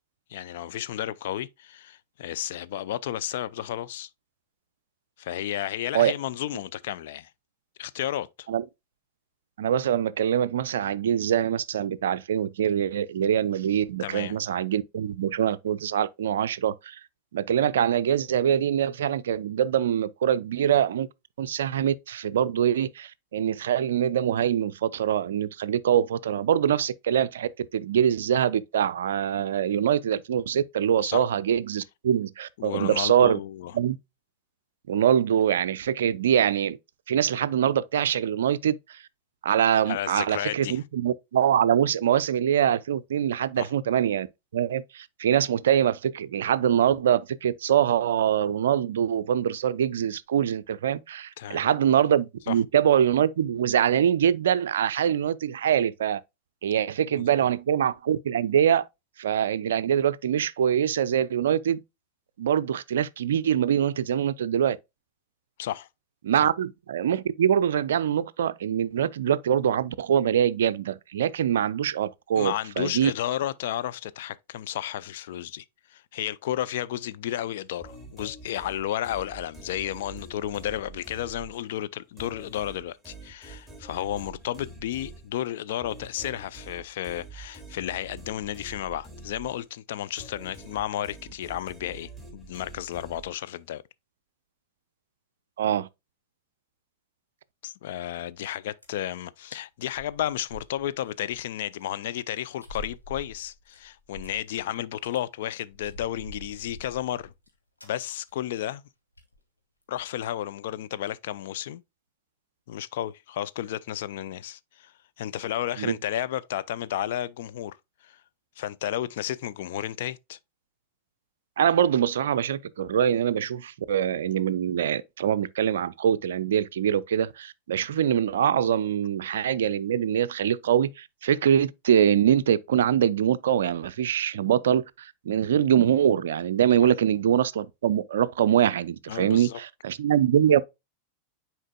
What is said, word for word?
يعني لو مفيش مدرب قوي، الس- بطل السبب ده خلاص. فهي هي لا هي منظومة متكاملة يعني، اختيارات. انا انا مثلا لما اكلمك مثلا على الجيل الذهبي مثلا بتاع ألفين واثنين لريال مدريد، بكلمك تمام. مثلا على الجيل الثاني برشلونه ألفين وتسعة ألفين وعشرة، بكلمك عن الاجيال الذهبيه دي اللي هي فعلا كانت بتقدم كره كبيره، ممكن تكون ساهمت في برضه ايه، ان تخلي ان ده مهيمن فتره، ان تخليه قوي فتره. برضه نفس الكلام في حته الجيل الذهبي بتاع آه، يونايتد ألفين وستة اللي هو صح. صلاح جيجز ستونز فان دير ورونالدو. سار رونالدو. يعني فكره دي، يعني في ناس لحد النهارده بتعشق اليونايتد على على على الذكريات فكره دي. موسم اه على موسم مواسم اللي هي ألفين واثنين لحد صح. ألفين وثمانية يعني، فاهم؟ في ناس متيمه في فكره لحد النهارده بفكره طه، رونالدو، فان der سار، جيجز، سكولز، انت فاهم؟ تمام. لحد النهارده صح. بيتابعوا اليونايتد وزعلانين جدا على حال اليونايتد الحالي. فهي فكره بقى لو مظبوط. هنتكلم عن كره الانديه، فان الانديه دلوقتي مش كويسه زي اليونايتد، برضه اختلاف كبير ما بين اليونايتد زمان واليونايتد دلوقتي. صح. مع صح. ممكن دي برضه ترجعنا للنقطة إن اليونايتد دلوقتي برضه عنده قوة مالية جامدة لكن ما عندوش ما ألقاب، عندوش فدي إدارة تعرف تتحكم صح في الفلوس دي. هي الكورة فيها جزء كبير قوي إدارة، جزء على الورقة والقلم، زي ما قلنا دور المدرب قبل كده، زي ما نقول دور دور الإدارة دلوقتي. فهو مرتبط بدور الإدارة وتأثيرها في في في اللي هيقدمه النادي فيما بعد. زي ما قلت انت، مانشستر يونايتد مع موارد كتير عمل بيها ايه؟ المركز ال أربعتاشر في الدوري. اه آه، دي حاجات آم، دي حاجات بقى مش مرتبطة بتاريخ النادي. ما هو النادي تاريخه القريب كويس، والنادي عامل بطولات، واخد دوري انجليزي كذا مرة، بس كل ده راح في الهوا لمجرد انت بقالك كام موسم مش قوي، خلاص كل ده اتنسى من الناس. انت في الاول والاخر انت لعبة بتعتمد على الجمهور، فانت لو اتنسيت من الجمهور انتهيت. انا برضو بصراحه بشاركك الراي ان انا بشوف آه، ان من طالما بنتكلم عن قوه الانديه الكبيره وكده، بشوف ان من اعظم حاجه للنادي ان هي تخليه قوي فكره آه، ان انت يكون عندك جمهور قوي. يعني ما فيش بطل من غير جمهور، يعني دايما يقول لك ان الجمهور اصلا رقم رقم واحد، انت اه فاهمني؟ بالظبط. عشان الانديه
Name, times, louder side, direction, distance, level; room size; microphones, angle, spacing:
voice 1, 0.3-4.1 5.2-7.3 7.8-8.5 14.0-14.3 31.0-31.3 32.6-33.7 39.9-40.8 43.6-43.7 51.4-51.7 52.5-52.6 57.2-57.3 65.6-65.9 72.4-75.6 75.9-93.8 97.6-107.3 107.8-108.8 109.9-111.8 112.7-114.9 115.2-117.8 118.0-118.2 118.6-120.4 136.8-136.9 139.1-139.6, left 12 dB, 55° left, 0.4 m, -32 dB
voice 2, 9.6-17.0 17.3-21.1 21.4-33.4 33.7-34.0 34.9-36.8 37.1-39.0 39.4-44.3 44.5-56.2 56.6-58.8 59.2-61.8 62.4-64.8 66.2-73.1 95.6-95.9 115.8-116.0 121.6-140.6, right 9 dB, 60° right, 0.4 m, -24 dB
sound 1, 77.8-81.8 82.2-89.8 90.2-93.6, right 3 dB, 5° left, 2.7 m, -46 dB
sound 2, 98.3-98.5 98.8-99.1 99.5-99.6 99.9-101.4 101.8-101.9 102.6-104.6 104.9-105.2 105.7-107.5 107.8-108.0 108.3-108.5 108.7-108.8 109.2-109.4 109.8-110.1, equal, 80° left, 1.7 m, -45 dB
9.8 x 4.5 x 2.2 m
figure-of-eight pair, 90°, 0 cm